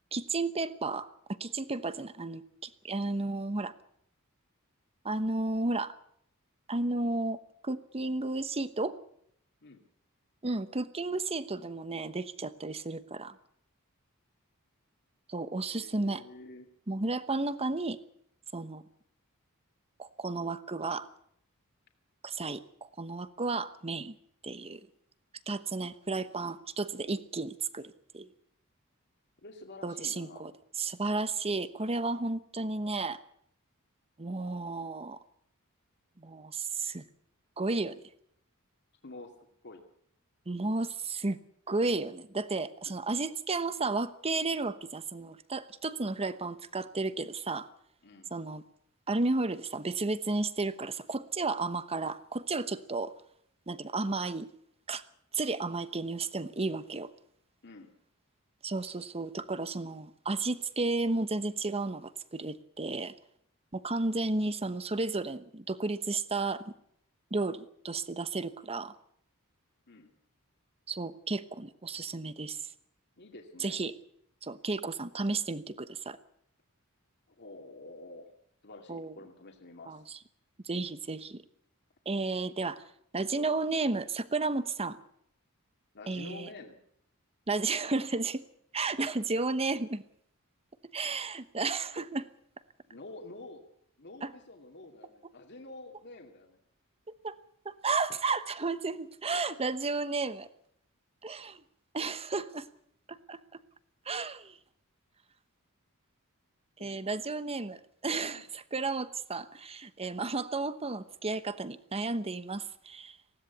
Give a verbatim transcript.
キッチンペーパー、あ、キッチンペーパーじゃない、あの、きあの、ほら、あの、ほら、あの、クッキングシート。うん、クッキングシートでもね、できちゃったりするから、そう、おすすめ。へもうフライパンの中に、その、ここの枠は臭い、ここの枠はメインっていう、二つね、フライパン一つで一気に作るっていう、これ素晴ら同時しいな。進行で。素晴らしい。これは本当にね、もう、もうすっごいよね。もうすっごい。もうすっごいよね。だってその味付けもさ分けれるわけじゃん。そのふた一つのフライパンを使ってるけどさ、うん。そのアルミホイルでさ別々にしてるからさ、こっちは甘辛、こっちはちょっとなんていうの甘い、かっつり甘い系にしてもいいわけよ。うん。そうそうそう。だからその味付けも全然違うのが作れて、もう完全にそのそれぞれ独立した料理として出せるから、うん。そう結構ねおすすめです。いいですぜね。ひそう恵子さん試してみてください。おお、素晴らしい。これも試してみます。ぜひぜひ。えー、ではラジオネーム桜餅さん。ラジオネーム。ラジオラジラジオネーム脳、脳、脳みその脳だよね。ラジオネームだよね。ラジオネームえーラジオネーム桜餅さん、えーママ友との付き合い方に悩んでいます。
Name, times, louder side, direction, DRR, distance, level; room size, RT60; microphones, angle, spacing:
voice 1, 0.1-1.1 1.4-3.7 5.0-5.9 6.7-7.4 7.6-9.0 10.4-13.4 15.3-16.2 16.9-18.0 18.5-18.8 20.0-21.1 22.2-22.6 23.0-24.2 24.4-24.8 25.5-28.3 29.8-33.2 34.2-35.2 36.2-37.0 37.6-38.0 40.5-41.4 41.7-47.7 48.3-48.6 49.1-53.1 53.7-54.5 54.9-55.0 55.3-57.1 58.6-63.1 63.7-66.7 67.3-68.9 70.9-72.6 73.6-73.9 74.4-76.2 78.9-79.2 79.9-80.2 80.6-81.4 82.0-82.8 83.1-85.0 86.1-86.5 87.5-88.5 88.7-90.0 90.9-92.3 94.2-94.3 97.2-97.3 97.6-100.5 101.2-101.6 101.9-102.7 103.1-103.6 104.0-104.6 106.8-113.2, right 3 dB, 25° right, 13 dB, 1.0 m, -33 dB
voice 2, 15.7-16.7 29.4-30.5 39.0-39.3 39.6-39.8 42.9-43.0 48.0-48.3 57.6-57.9 69.9-70.1 73.2-73.8 77.4-78.3 78.6-80.0 85.9-86.8 92.9-93.6 94.0-96.6 106.8-107.1 108.3-108.5, left 2 dB, 55° left, 3 dB, 2.3 m, -48 dB
19.5 x 16.5 x 8.2 m, 0.69 s
head